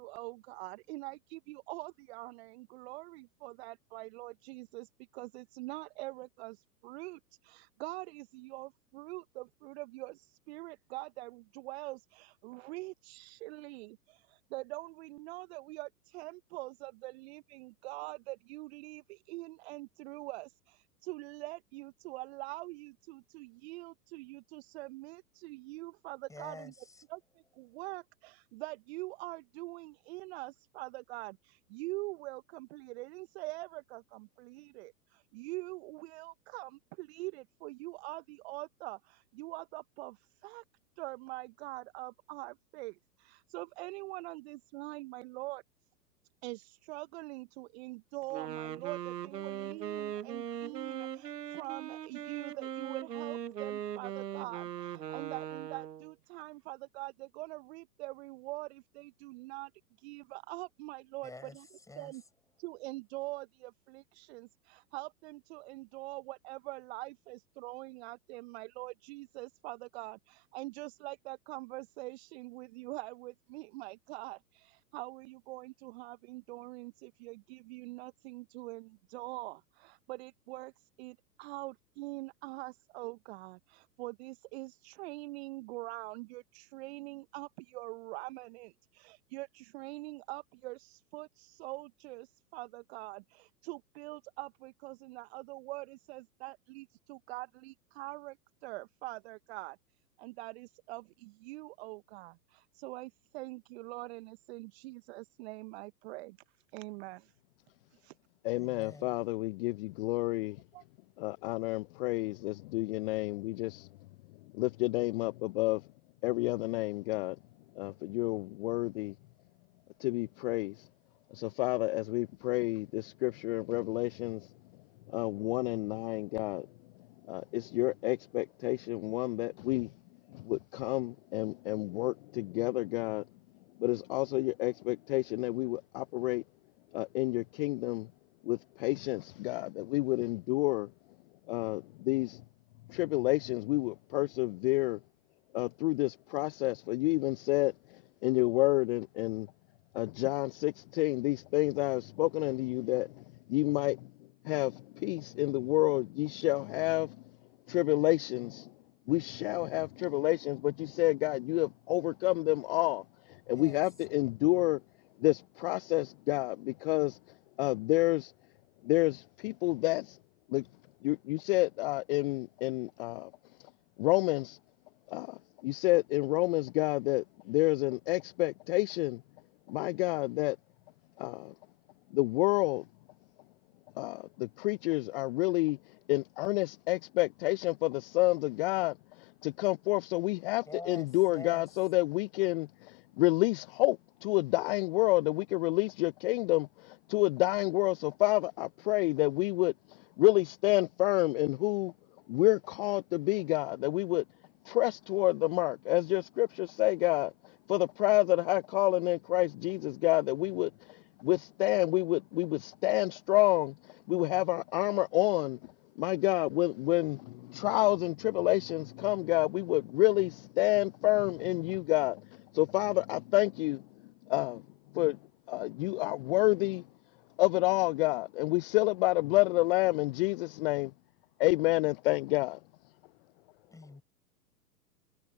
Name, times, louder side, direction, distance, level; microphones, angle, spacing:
voice 1, 0.0-26.7 27.1-40.6 41.0-45.6 46.4-59.7 60.0-61.7 62.0-62.2 62.6-80.7 81.0-98.4 98.6-99.8 100.2-106.4 106.7-107.3 108.0-108.1 109.0-109.1 110.7-110.8, right 21 dB, 40° right, 1.3 m, -44 dB
voice 2, 26.3-27.0 61.2-62.1 108.5-109.2 163.5-163.8 190.7-191.7 233.7-234.0, left 3 dB, 5° left, 6.9 m, -47 dB
Wind instrument woodwind instrument, 48.2-56.1, right 10 dB, 75° right, 0.8 m, -40 dB
voice 3, 108.4-110.6 111.2-113.9 114.5-115.9 116.2-117.4 117.8-119.1 120.0-120.9 121.3-124.5 125.1-126.7 127.3-129.9 130.3-133.2 133.8-136.4 136.9-138.1 138.4-140.9 141.5-142.4 142.9-145.0 145.5-149.5 149.9-153.2 153.5-154.1 154.4-157.2 157.7-158.7 159.1-164.8 165.2-167.2 167.6-168.3 168.8-170.2 170.5-170.7 171.0-173.3 174.0-174.6 175.1-179.2 179.7-180.6 181.2-181.5 182.1-182.9 184.0-201.9 202.3-204.2 204.6-215.7 216.0-222.2 222.5-223.8 224.3-224.6 224.9-225.2 225.5-226.8 227.4-230.9 231.4-232.6, left 22 dB, 35° left, 0.8 m, -29 dB
hypercardioid pair, 115°, 49 cm